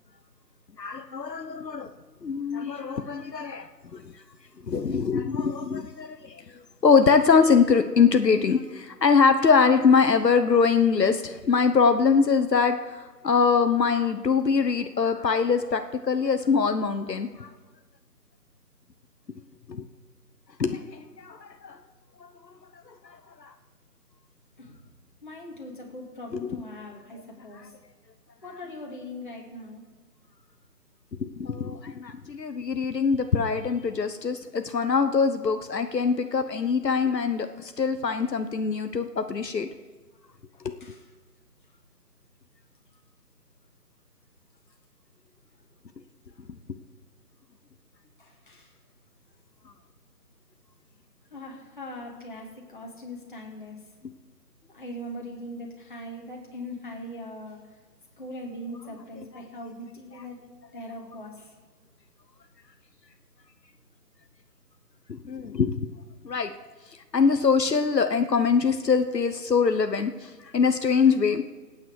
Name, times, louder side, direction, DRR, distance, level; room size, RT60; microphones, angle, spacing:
voice 1, 0.8-1.9 2.2-4.0 4.7-6.4 6.8-17.5 19.7-19.9 20.6-21.8 23.4-23.5 26.3-26.6 31.2-39.7 40.6-40.7 65.1-65.9 66.2-66.5 67.1-71.4, left 5 dB, 80° left, 8 dB, 1.1 m, -23 dB
voice 2, 25.2-27.7 28.4-29.8 40.5-41.0 48.2-48.7 51.3-53.8 54.7-57.6 58.2-60.4 60.7-61.5 68.6-68.7, left 1 dB, 30° left, -1 dB, 2.4 m, -40 dB
26.5 x 9.1 x 4.8 m, 1.4 s
figure-of-eight pair, 175°, 49 cm